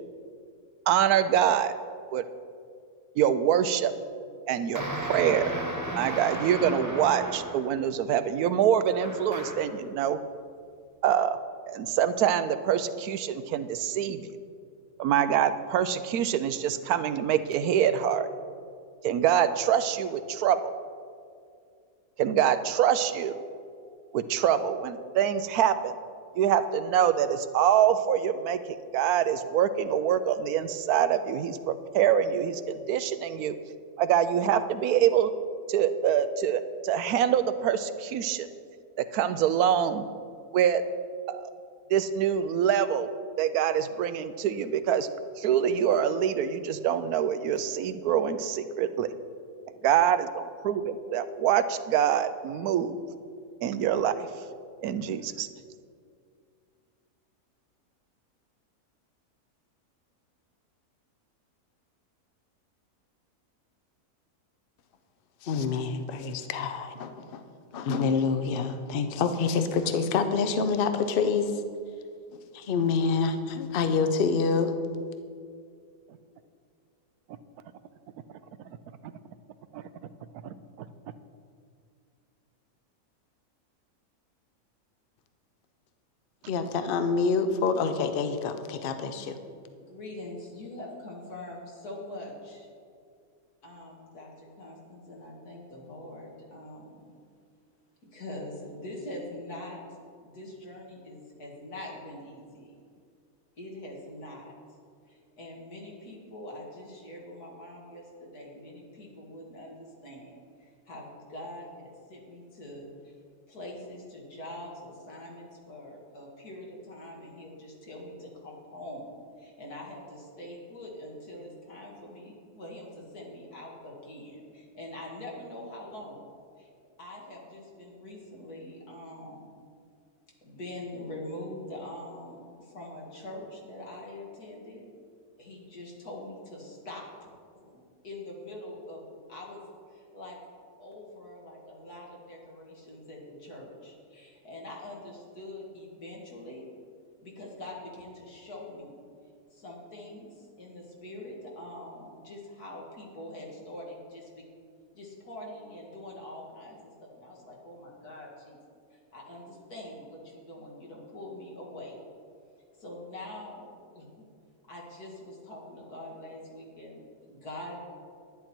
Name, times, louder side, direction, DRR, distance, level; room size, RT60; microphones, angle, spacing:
voice 1, 0.9-1.7 2.1-2.2 3.2-3.9 4.5-4.8 5.1-5.6 6.0-10.2 11.0-11.4 11.7-14.3 15.0-18.3 19.0-20.7 22.2-23.4 24.1-25.9 26.4-28.6 28.9-33.5 34.0-35.3 35.7-38.5 39.0-40.0 40.5-40.8 41.3-41.5 41.9-43.1 43.4-45.1 45.4-49.1 49.8-53.0 53.6-54.1 54.8-55.5 79.7-79.8 80.4-80.5, right 9 dB, 80° right, 12 dB, 1.1 m, -25 dB
sound 1, 4.7-7.8 9.0-9.8, right 1 dB, 10° right, 1.2 m, -34 dB
voice 2, 65.4-67.4 67.7-71.6 72.5-74.7 86.5-89.4, left 5 dB, 50° left, 8 dB, 0.7 m, -27 dB
voice 3, 89.8-92.7 93.6-97.1 98.0-102.8 103.6-104.5 105.1-113.2 113.5-126.3 126.6-126.7 127.0-129.5 130.4-134.8 135.4-137.3 137.6-139.0 139.3-139.6 139.9-140.4 140.8-146.7 147.2-149.0 149.5-154.5 154.9-158.6 158.9-162.0 162.8-164.2 164.7-167.8, left 1 dB, 80° left, -3 dB, 2.6 m, -43 dB
11.0 x 10.5 x 4.4 m, 2.3 s
omnidirectional pair, 1.6 m